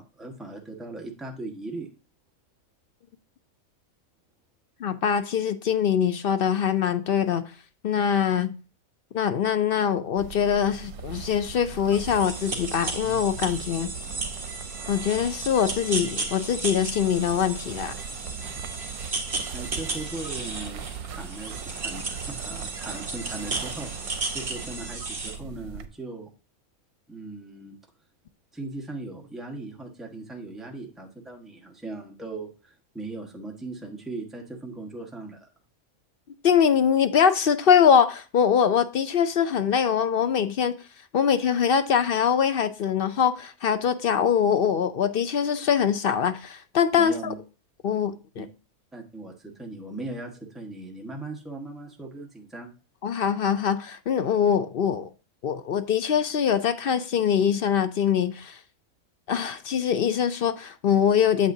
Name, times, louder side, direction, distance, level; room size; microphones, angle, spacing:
voice 1, 0.0-1.9 19.5-20.8 21.1-23.9 24.3-26.3 27.1-27.7 28.5-35.5 47.0-47.4 48.4-48.5 48.9-52.7, right 2 dB, ahead, 1.2 m, -38 dB
voice 2, 4.8-7.5 7.8-8.5 9.1-13.9 14.9-17.9 36.4-40.8 41.1-47.3 47.8-48.5 53.0-55.1 55.4-58.6 59.3-61.5, left 8 dB, 60° left, 0.6 m, -23 dB
sound 1, 10.2-25.9, right 7 dB, 85° right, 1.2 m, -39 dB
sound 2, 11.9-25.4, right 3 dB, 40° right, 1.7 m, -34 dB
8.6 x 7.5 x 2.7 m
omnidirectional pair, 1.5 m